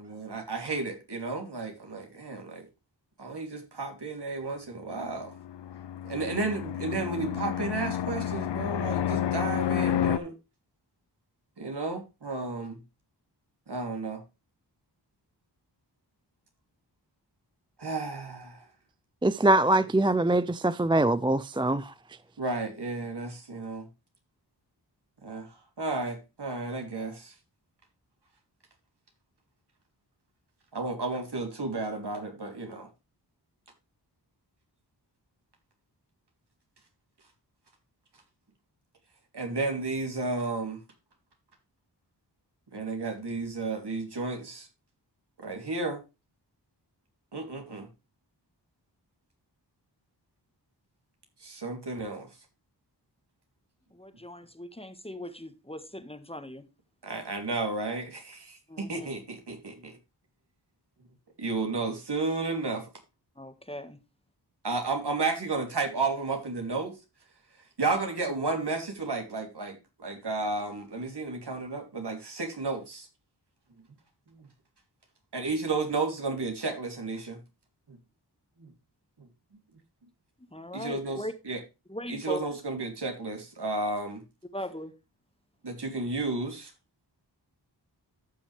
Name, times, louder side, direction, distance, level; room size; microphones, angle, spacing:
voice 1, 0.0-2.6 3.2-5.3 6.0-10.3 11.6-12.8 13.7-14.2 17.8-18.6 22.4-23.8 25.2-25.5 25.8-27.3 30.7-32.9 39.3-40.8 42.7-44.7 45.4-46.0 47.3-47.9 51.4-52.3 57.0-59.9 61.4-62.8 64.6-67.0 67.8-73.1 75.3-77.4 77.9-78.0 78.6-78.7 80.7-81.2 81.5-81.6 82.1-84.2 85.6-86.7, right 3 dB, 65° right, 3.0 m, -32 dB
Fixed-wing aircraft airplane, 5.3-10.2, left 10 dB, 75° left, 0.6 m, -30 dB
voice 2, 19.2-21.9, right 2 dB, 10° right, 0.4 m, -23 dB
voice 3, 53.9-56.6 58.7-59.1 63.3-64.0 80.5-81.3 81.9-82.4 84.5-84.9, left 1 dB, 15° left, 1.6 m, -39 dB
13.5 x 6.2 x 3.3 m
cardioid pair, 55°, 43 cm